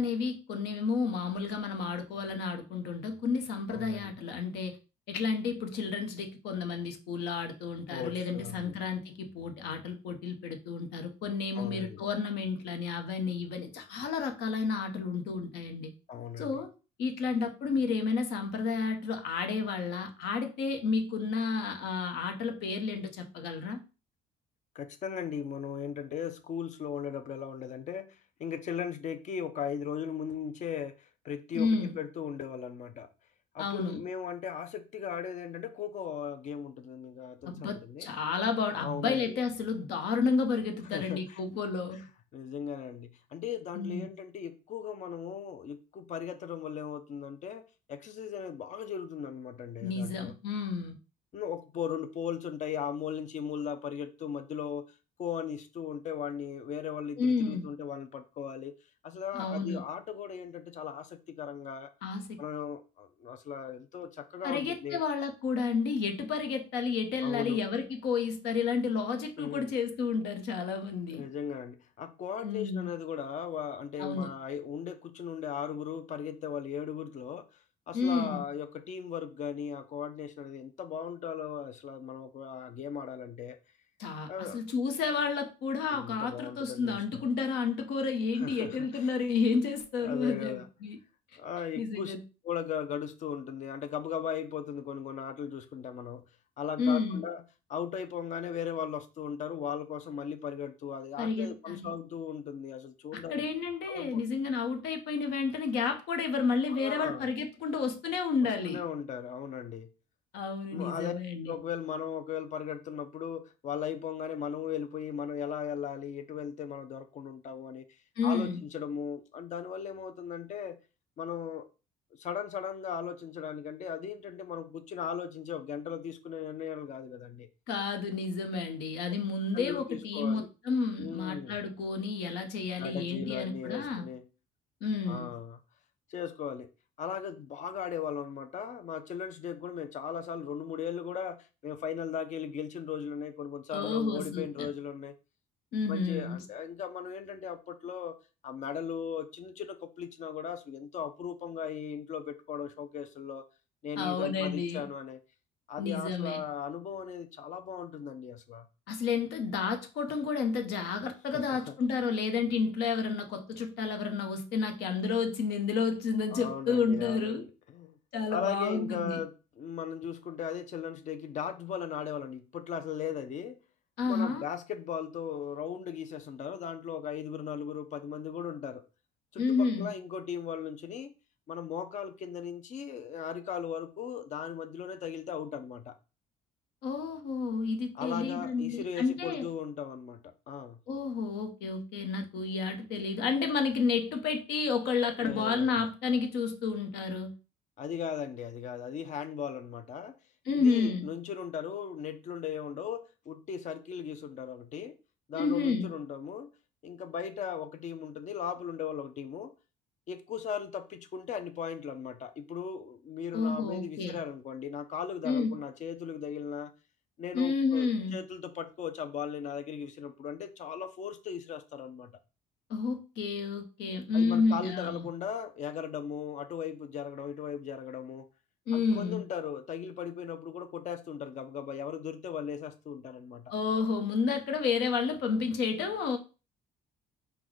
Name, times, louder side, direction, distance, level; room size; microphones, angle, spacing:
voice 1, 0.0-4.8 5.1-15.9 16.4-16.7 17.0-23.8 31.5-31.9 33.6-34.0 37.5-42.0 43.7-44.1 49.8-51.0 57.2-57.7 59.3-59.8 62.0-62.4 64.4-71.3 72.4-72.9 74.0-74.3 77.9-78.4 84.0-91.0 91.8-92.2 96.8-97.2 101.2-101.9 103.1-108.8 110.3-111.5 118.2-118.6 127.7-134.1 134.8-135.3 143.7-144.7 145.7-146.4 154.0-154.8 155.8-156.4 158.9-167.4 168.1-169.2 174.0-174.4 179.4-179.9 186.8-189.5 190.9-197.3 200.5-201.1 205.3-205.9 213.3-214.2 215.2-215.6 217.3-218.1 222.7-225.1 228.7-229.2 233.5-236.2, left 5 dB, 80° left, 0.9 m, -31 dB
voice 2, 3.7-4.1 7.9-8.8 11.6-12.0 16.1-16.6 24.7-33.1 33.5-38.1 38.7-39.3 40.9-41.4 41.9-42.0 42.3-47.6 47.9-50.4 51.3-54.9 55.2-57.2 57.5-58.7 59.0-61.9 62.4-65.0 67.2-67.6 69.4-69.7 71.1-77.5 77.9-83.6 84.3-84.6 85.9-87.3 88.3-89.1 90.0-90.7 91.4-92.2 92.4-96.2 96.6-97.4 97.7-103.5 103.8-104.2 106.7-107.3 108.4-109.9 110.7-111.1 111.5-117.9 118.2-120.8 121.2-121.7 122.2-127.5 129.5-130.5 131.0-131.6 132.8-134.3 135.1-135.6 136.1-136.7 137.0-145.1 145.9-148.2 148.4-153.5 153.8-155.2 155.7-158.7 161.3-161.7 166.3-167.5 167.7-167.9 168.3-173.6 174.0-178.8 179.3-181.1 181.5-186.0 187.9-190.2 190.5-190.8 195.2-195.9 197.8-200.1 200.5-205.0 205.3-206.5 206.8-209.5 210.1-216.7 217.2-222.1 224.1-228.3 228.7-233.5, left 8 dB, 45° left, 0.5 m, -38 dB
4.6 x 2.2 x 3.9 m
cardioid pair, 110°, 17 cm